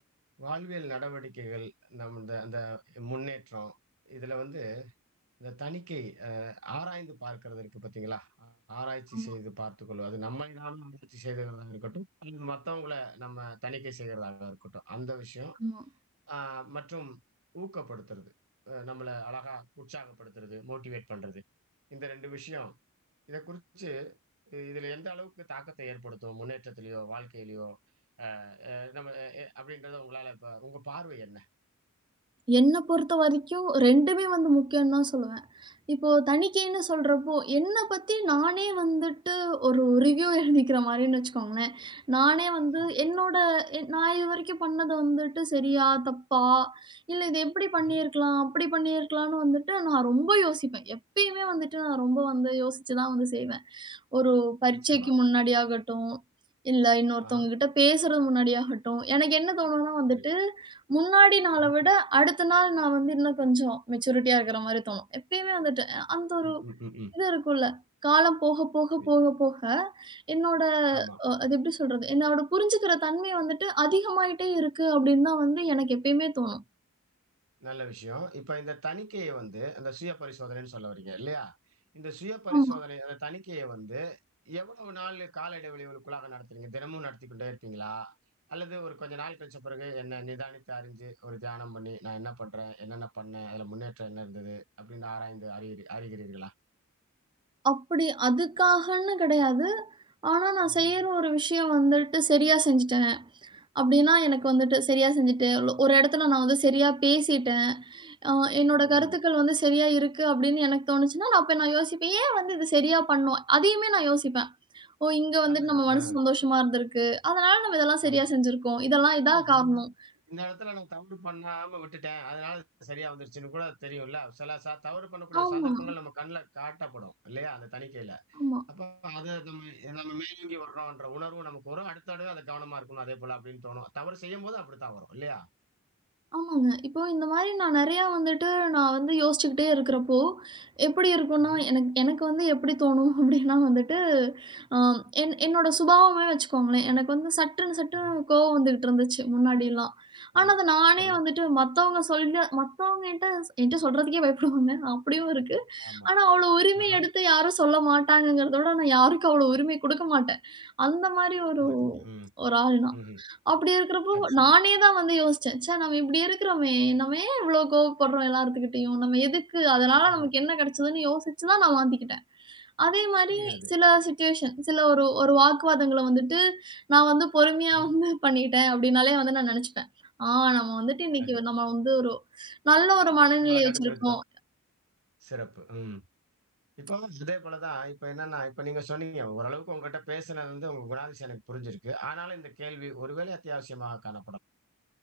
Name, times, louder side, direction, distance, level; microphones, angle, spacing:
voice 1, 0.4-3.8 4.1-4.9 5.4-15.6 16.3-17.2 17.5-18.3 18.7-21.4 21.9-22.7 23.3-24.2 24.5-27.8 28.2-31.5 42.8-43.0 47.9-48.0 54.7-55.1 57.2-57.5 60.1-60.3 61.6-61.7 66.4-67.1 69.0-69.1 70.9-71.2 77.6-81.6 81.9-84.2 84.5-88.1 88.5-96.5 100.6-100.9 108.7-109.2 115.4-116.2 118.0-118.3 119.3-119.8 120.3-128.2 128.7-135.5 141.4-141.7 147.9-148.2 150.3-150.5 151.0-151.2 155.8-156.1 156.8-157.1 161.6-162.3 162.9-163.2 164.1-164.4 170.1-170.3 173.3-173.7 177.8-177.9 181.1-181.4 183.4-184.2 185.2-186.0 186.8-194.4, right 3 dB, 80° right, 3.8 m, -38 dB
voice 2, 32.5-56.2 56.6-66.6 67.1-76.6 82.5-82.8 97.6-99.9 100.2-103.2 103.8-119.9 125.3-125.9 128.4-128.6 136.3-162.0 162.4-172.2 172.5-179.9 180.2-184.2, right 3 dB, 20° right, 0.6 m, -24 dB
head